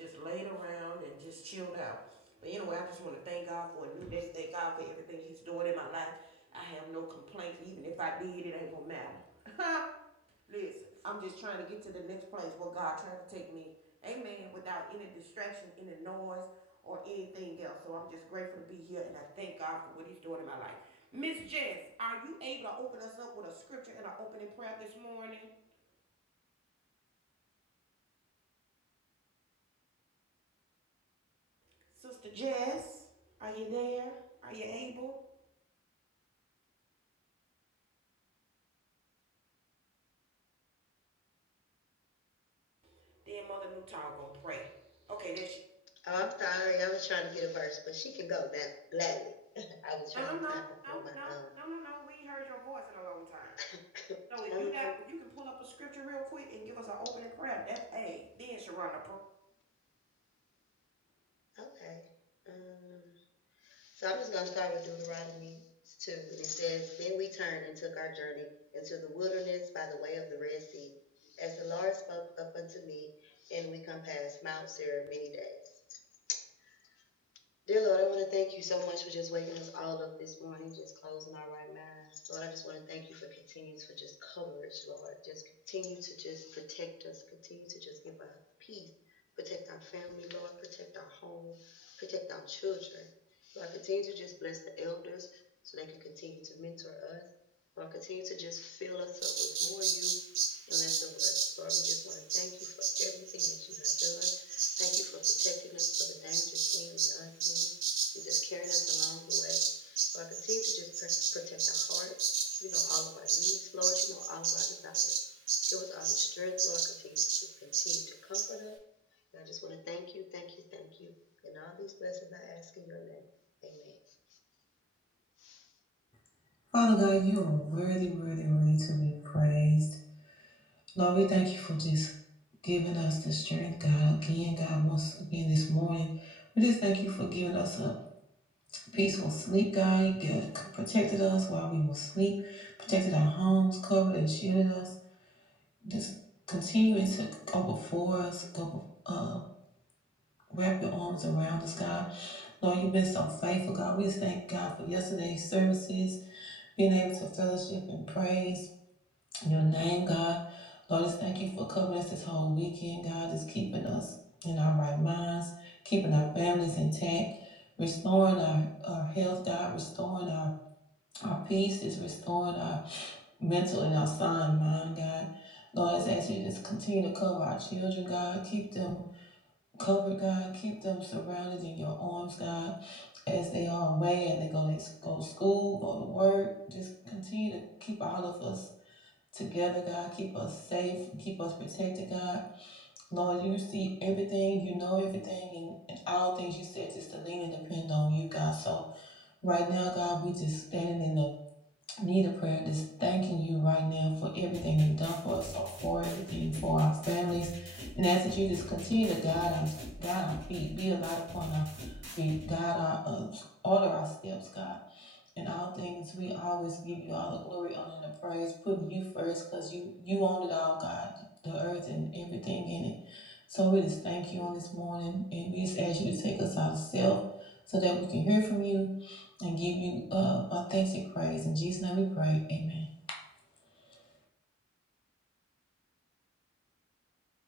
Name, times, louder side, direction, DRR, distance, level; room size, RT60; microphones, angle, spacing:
voice 1, 0.0-9.9 10.5-13.7 14.0-16.5 16.8-25.5 32.0-33.1 33.4-35.2 43.3-44.7 45.1-45.6 50.1-53.6 54.3-59.2, right 2 dB, 30° right, 1 dB, 0.5 m, -42 dB
voice 2, 46.0-50.6 50.9-51.5 53.6-54.2 54.5-54.9 61.6-62.0 62.5-63.2 63.6-68.5 68.7-70.9 71.2-75.6 75.9-76.0 76.3-76.4 77.7-88.9 89.4-93.1 93.4-97.3 97.8-100.1 100.7-107.7 108.1-112.1 112.6-115.1 115.7-117.2 117.6-118.8 119.3-121.1 121.4-123.3 123.6-124.0 125.4-125.7, left 4 dB, 75° left, 5 dB, 0.4 m, -40 dB
Bird vocalization bird call bird song, 99.2-107.1 107.4-116.3 116.6-116.9 117.2-117.4 117.7-118.0 118.3-118.5, right 6 dB, 90° right, 0.5 m, -31 dB
voice 3, 126.7-129.9 130.9-132.1 132.6-138.0 138.9-144.9 145.8-146.1 146.5-149.4 150.5-158.7 159.3-164.1 164.4-170.5 171.1-179.3 179.7-188.7 189.3-201.3 202.0-232.9, right 1 dB, 30° left, 0 dB, 0.6 m, -31 dB
sound 1, 204.5-212.5, equal, 70° right, 1.0 m, -45 dB
3.7 x 2.2 x 3.2 m, 0.80 s
head